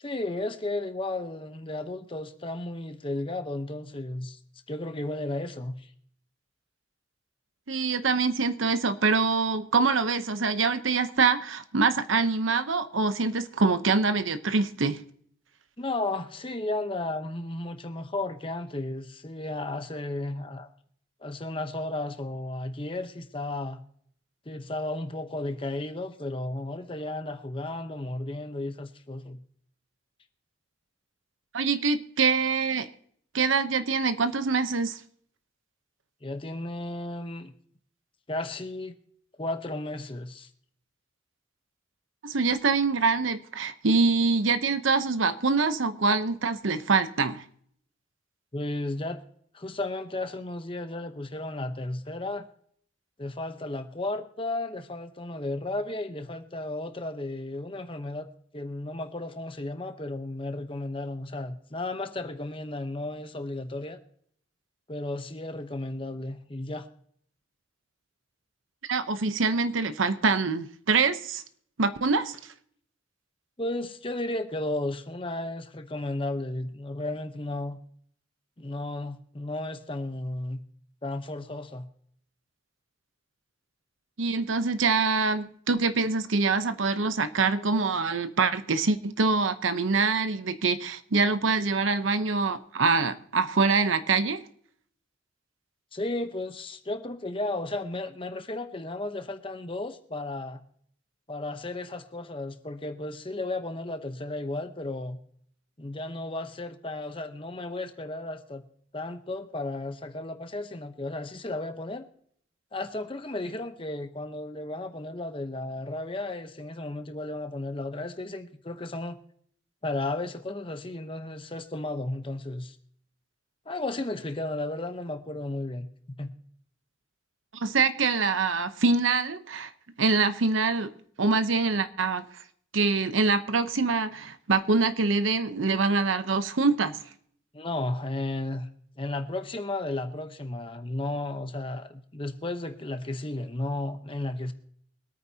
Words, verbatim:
Sí, es que él igual de adulto está muy delgado, entonces yo creo que igual era eso. Sí, yo también siento eso, pero ¿cómo lo ves? O sea, ¿ya ahorita ya está más animado o sientes como que anda medio triste? No, sí, anda mucho mejor que antes. Sí, hace, hace unas horas o ayer sí estaba, sí estaba un poco decaído, pero ahorita ya anda jugando, mordiendo y esas cosas. Oye, ¿qué, qué, qué edad ya tiene? ¿Cuántos meses? Ya tiene mm, casi cuatro meses. Su ya está bien grande y ya tiene todas sus vacunas o cuántas le faltan. Pues ya justamente hace unos días ya le pusieron la tercera, le falta la cuarta, le falta una de rabia y le falta otra de una enfermedad que no me acuerdo cómo se llama, pero me recomendaron, o sea, nada más te recomiendan, no es obligatoria, pero sí es recomendable y ya. Ya oficialmente le faltan tres vacunas. Pues yo diría que dos, una es recomendable, no- realmente no, no, no es tan, tan forzosa. Y entonces ya, ¿tú qué piensas que ya vas a poderlo sacar como al parquecito a caminar y de que ya lo puedas llevar al baño a- afuera en la calle? Sí, pues yo creo que ya, o sea, me, me refiero a que nada más le faltan dos para, para hacer esas cosas, porque pues sí le voy a poner la tercera igual, pero ya no va a ser tan, o sea, no me voy a esperar hasta tanto para sacarla a pasear, sino que, o sea, sí se la voy a poner. Hasta creo que me dijeron que cuando le van a poner la de la rabia, es en ese momento igual le van a poner la otra. Es que dicen que creo que son para aves o cosas así, entonces es tomado, entonces, algo así me explicaron, la verdad no me acuerdo muy bien. O sea que en la final, en la final, o más bien en la que en la próxima vacuna que le den, le van a dar dos juntas. No, eh, en la próxima de la próxima, no, o sea, después de que la que sigue, no en la que sigue.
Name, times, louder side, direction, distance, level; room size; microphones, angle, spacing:
voice 1, 0.0-4.4 4.7-5.9 15.8-20.7 21.2-23.8 24.5-29.4 36.2-37.5 38.3-38.9 39.4-40.5 48.5-49.2 49.5-52.4 53.2-58.3 58.5-64.0 64.9-66.9 73.6-77.8 78.6-80.6 81.0-81.9 95.9-100.6 101.3-105.2 105.8-108.6 108.9-112.0 112.7-119.2 119.8-122.8 123.7-125.9 126.2-126.3 137.5-138.7 139.0-144.5, left 2 dB, 25° left, 0.9 m, -34 dB
voice 2, 7.7-15.0 31.5-32.9 33.3-35.0 42.2-47.4 68.8-71.4 71.8-72.4 84.2-94.4 127.5-129.7 130.0-130.9 131.2-132.2 132.7-137.0, right 4 dB, 80° right, 0.8 m, -25 dB
24.0 x 9.1 x 2.8 m
head